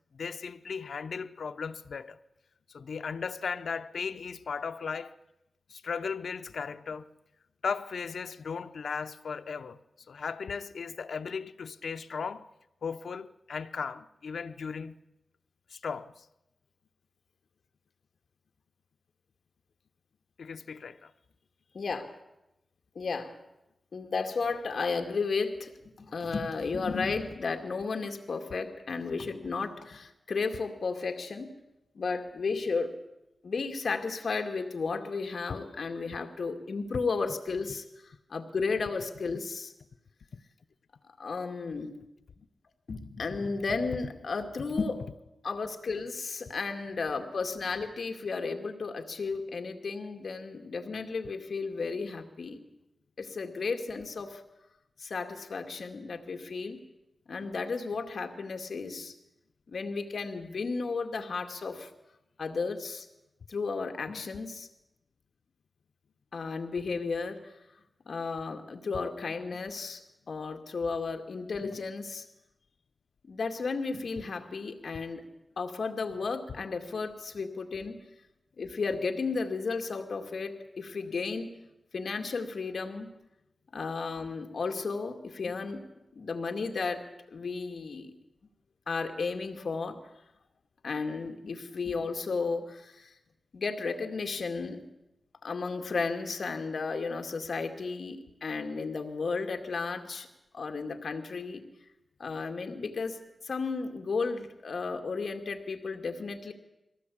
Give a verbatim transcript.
They simply handle problems better. So they understand that pain is part of life, struggle builds character, tough phases don't last forever. So happiness is the ability to stay strong, hopeful, and calm even during storms. You can speak right now. Yeah, yeah, that's what I agree with. Uh, you are right that no one is perfect, and we should not crave for perfection, but we should be satisfied with what we have, and we have to improve our skills, upgrade our skills, um, and then uh, through our skills and uh, personality, if we are able to achieve anything, then definitely we feel very happy. It's a great sense of satisfaction that we feel, and that is what happiness is. When we can win over the hearts of others through our actions and behavior, uh, through our kindness or through our intelligence, that's when we feel happy. And uh, for the work and efforts we put in, if we are getting the results out of it, if we gain financial freedom, um, also if we earn the money that we are aiming for, and if we also get recognition among friends and uh, you know society and in the world at large or in the country. uh, I mean, because some goal uh, oriented people definitely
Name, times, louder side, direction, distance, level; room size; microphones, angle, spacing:
voice 1, 0.1-2.2 2.7-5.2 5.7-7.1 7.6-9.8 10.1-12.5 12.8-15.0 15.7-16.2 20.4-21.1, left 5 dB, 90° left, 0.7 m, -36 dB
voice 2, 21.7-22.2 23.0-23.4 23.9-25.7 26.0-31.5 31.9-32.9 33.4-39.7 41.2-42.0 42.9-45.0 45.4-52.6 53.2-54.4 55.0-56.8 57.3-59.1 59.7-61.9 62.4-63.1 63.5-64.7 66.3-67.5 68.1-70.0 70.3-72.3 73.2-75.2 75.6-78.0 78.6-81.5 81.9-83.1 83.7-85.9 86.1-88.1 88.9-90.0 90.8-93.1 93.5-94.9 95.4-100.3 100.5-101.6 102.2-106.5, left 4 dB, 70° left, 2.2 m, -33 dB
23.0 x 18.0 x 8.6 m
wide cardioid pair, 100°, 0 cm